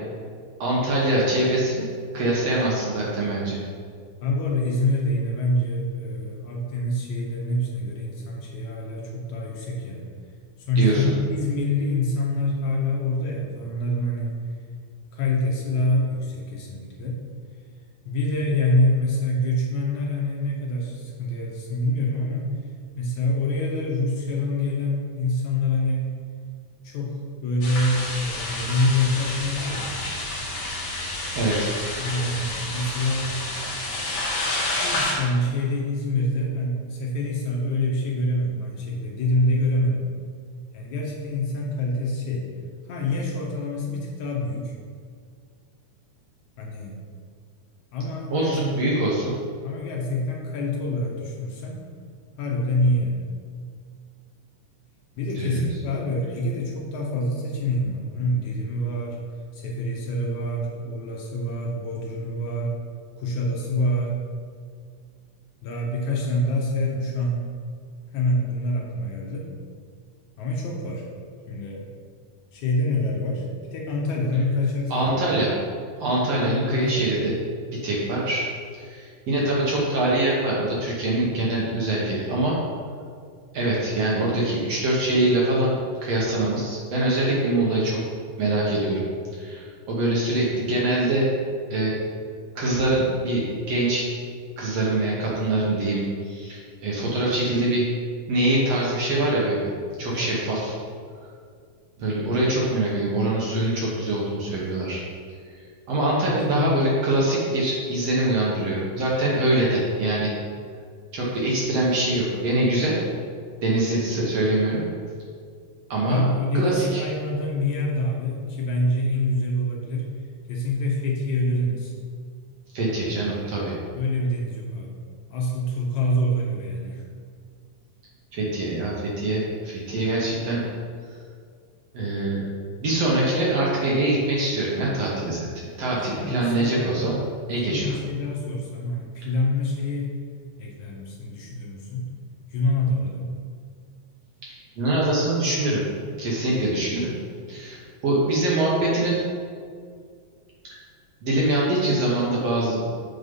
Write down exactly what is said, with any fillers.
Antalya çevresi kıyaslayamazsın zaten bence. Abi bu arada İzmir'de yine bence e, Akdeniz şehirlerinin hepsine göre insan şeyi hala çok daha yüksek ya. Sonuçta Diyorsun. İzmirli insanlar hala orada ya. Onların hani kalitesi daha yüksek kesinlikle. Bir de yani mesela göçmenler hani ne kadar sıkıntı yaratırsın bilmiyorum ama mesela oraya da Rusya'dan gelen insanlar hani çok böyle e, olumlu yaklaşmıyorlar ya. Evet. E, mesela yani şeyde İzmir'de ben Seferihisar'da öyle bir şey göremedim. Aynı şekilde Didim'de göremedim. Yani gerçekten insan kalitesi şey. Ha yaş ortalaması bir tık daha büyük. Hani ama Olsun, gerçekten büyük olsun. ama gerçekten kalite olarak düşünürsen harbiden iyi yani. Bir de kesinlikle Evet. abi Ege'de çok daha fazla seçeneğin var. Bunun Didim'i var, Seferihisar'ı var, Urla'sı var, Bodrum'u var, Kuşadası var. Daha birkaç tane daha sayarım şu an hemen bunlar aklıma geldi. Ama çok var. Şimdi şeyde neler var? Bir tek Antalya'dan birkaç yer sayalım. Antalya. Antalya'nın kıyı şeridi bir tek var. Yine tabii çok tarihi yer var. O da Türkiye'nin genel özelliği. Ama evet, yani oradaki üç dört şehirle falan kıyaslamamız. Ben özellikle Muğla'yı çok merak ediyorum. O böyle sürekli genelde e, kızların, bir genç kızların veya kadınların diyeyim, e, fotoğraf çekildiği bir nehir tarzı bir şey var ya, böyle çok şeffaf. Böyle orayı çok merak ediyorum. Oranın suyunun çok güzel olduğunu söylüyorlar. Ama Antalya daha böyle klasik bir izlenim uyandırıyor. Zaten öyle de yani çok bir ekstrem bir şey yok. Yine güzel. Denizli size söylemiyorum. Ama Ben öyle hiç klasik. saymadığım bir yer de abi ki bence en güzeli olabilir. Kesinlikle Fethiye Ölüdeniz. Fethiye canım tabii. Böyle bir deniz yok abi. Asıl turkuaz orada göre yani. Fethiye ya, Fethiye. Fethiye gerçekten e, bir sonrakine artık Ege'ye gitmek istiyorum ben tatilde zaten. Tatil Peki planlayacak mesela olsam Ege sana şu bir an. şey daha sorsam hani planla şeyi ekler misin, düşünür müsün? Yunan adaları. Yunan adasını düşünürüm. Kesinlikle düşünürüm. Bu bize muhabbetinin dilim yandığı için zamanda bazı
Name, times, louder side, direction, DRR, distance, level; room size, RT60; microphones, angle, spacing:
voice 1, 0.6-1.9 2.1-3.6 10.8-11.1 31.3-31.7 48.3-49.3 55.4-55.6 74.9-75.5 76.0-77.3 77.8-78.4 78.7-82.6 83.5-85.7 86.0-88.0 88.4-89.0 89.3-91.3 91.7-91.9 92.6-93.4 93.7-94.1 94.6-97.8 98.3-99.7 100.0-100.7 102.0-105.0 105.9-110.3 111.1-113.0 113.6-114.8 115.9-116.2 116.5-117.0 122.7-123.8 128.3-130.6 131.9-132.4 132.8-137.2 137.5-137.9 144.8-145.8 146.2-147.1 147.5-149.2 151.2-152.8, right 1 dB, 60° right, -5 dB, 2.0 m, -24 dB
voice 2, 4.2-10.1 10.7-14.4 15.1-17.2 18.1-22.5 23.0-26.2 26.8-29.9 31.5-33.4 34.8-40.1 40.7-42.5 42.9-44.7 46.6-47.0 47.9-48.9 49.6-51.9 52.4-53.3 55.2-59.2 59.5-62.8 63.2-64.2 65.6-67.5 68.1-69.5 70.4-71.1 71.5-71.8 72.5-75.4 76.3-77.1 100.1-100.3 106.5-106.8 116.1-120.1 120.5-121.9 123.9-125.0 125.3-127.0 135.9-137.0 137.7-140.2 140.6-142.1 142.5-143.3, left 1 dB, 70° left, -2 dB, 2.1 m, -26 dB
sound 1, 27.6-35.1, left 2 dB, 45° left, 1.8 m, -29 dB
7.2 x 5.4 x 5.4 m, 2.1 s
omnidirectional pair, 3.9 m